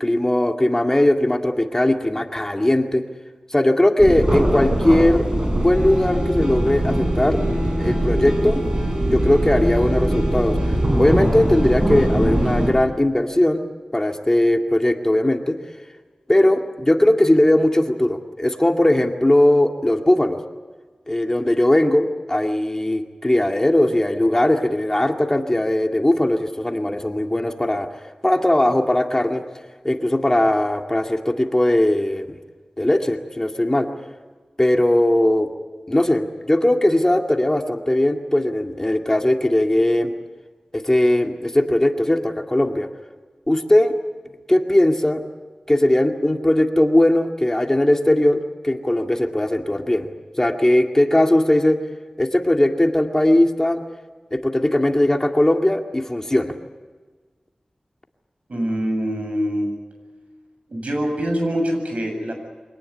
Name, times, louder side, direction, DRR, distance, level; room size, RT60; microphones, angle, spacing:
voice 1, 0.0-3.0 3.5-5.3 5.6-8.6 9.1-10.6 11.0-13.6 13.9-15.6 16.3-20.4 21.1-27.9 28.2-29.4 29.8-32.4 32.8-33.9 34.6-35.5 35.9-40.1 40.7-42.9 43.5-43.9 44.5-45.2 45.7-50.1 50.4-51.8 52.2-53.8 54.3-56.5, left 1 dB, 20° left, 4 dB, 2.1 m, -19 dB
sound 1, 4.0-12.7, right 1 dB, 30° right, 7.1 m, -21 dB
voice 2, 58.5-59.7 60.7-62.3, equal, 70° right, 3 dB, 7.8 m, -24 dB
25.0 x 18.5 x 9.7 m, 1.4 s
wide cardioid pair, 65°, 2 cm